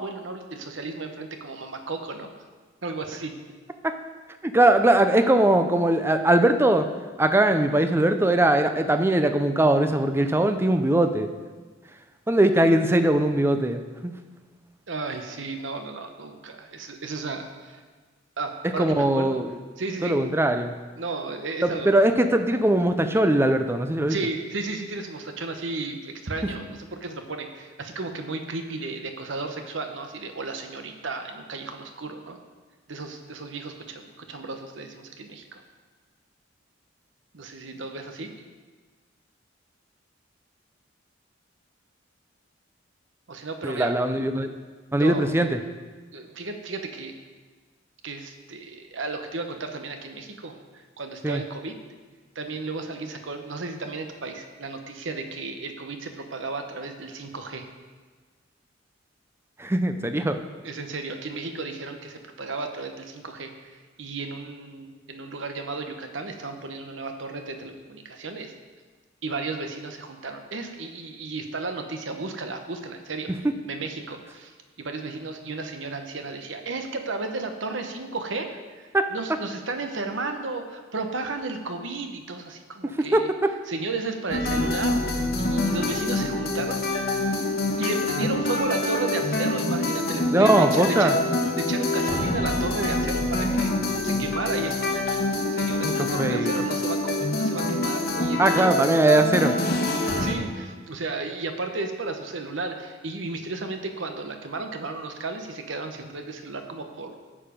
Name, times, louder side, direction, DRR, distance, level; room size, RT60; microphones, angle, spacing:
voice 1, 0.0-2.3 2.8-3.3 14.9-17.8 18.4-19.4 19.8-20.2 21.0-21.9 24.1-32.4 32.9-35.6 37.3-38.3 43.3-43.9 44.9-45.3 46.1-47.1 48.0-51.7 52.3-57.6 60.6-68.5 69.2-73.3 73.6-78.8 79.1-83.3 83.7-87.2 87.8-93.8 94.0-95.2 95.5-99.0 100.0-107.1, right 3 dB, 65° right, 6 dB, 1.0 m, -34 dB
voice 2, 4.4-6.9 7.2-11.3 12.3-14.1 18.8-19.5 20.0-20.7 21.6-24.1 43.6-44.5 44.9-45.6 51.2-51.4 59.6-60.4 73.4-73.5 78.9-79.1 83.0-83.5 90.3-91.1 95.8-96.6 98.4-99.5, right 1 dB, 10° right, 8 dB, 0.5 m, -21 dB
sound 1, 84.3-100.3, left 2 dB, 55° left, 1.3 m, -26 dB
10.0 x 7.1 x 5.1 m, 1.4 s
head